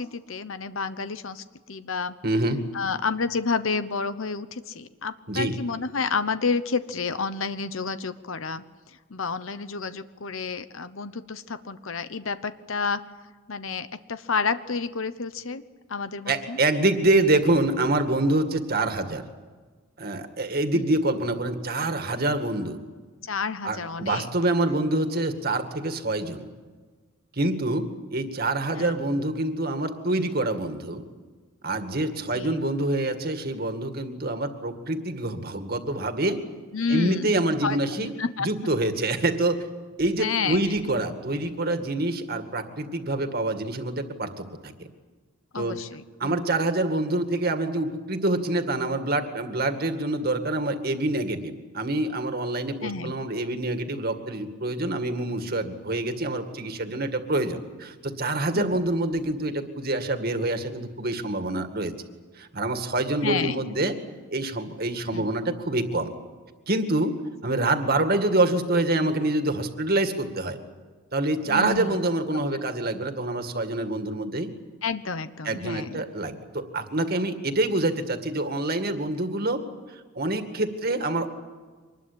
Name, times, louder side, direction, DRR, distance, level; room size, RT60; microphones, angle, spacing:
voice 1, 0.0-2.1 2.7-8.6 9.1-13.0 13.5-15.6 15.9-16.6 20.7-20.9 23.2-24.3 28.8-28.9 32.3-32.6 36.7-38.5 40.2-40.6 45.5-46.5 52.8-53.1 58.5-58.8 63.2-63.6 65.1-65.3 71.4-72.0 74.8-76.0, left 5 dB, 80° left, 12 dB, 1.0 m, -30 dB
voice 2, 2.2-2.6 5.3-5.5 16.3-19.2 20.0-22.8 23.6-26.5 27.4-31.0 31.6-36.4 36.9-38.1 38.4-39.6 40.0-44.7 45.6-45.8 46.2-61.9 62.4-63.9 64.3-66.1 66.7-67.2 67.4-70.6 71.1-74.5 75.4-79.6 79.9-81.3, right 2 dB, 50° right, 7 dB, 2.2 m, -26 dB
25.0 x 20.5 x 8.7 m, 1.4 s
head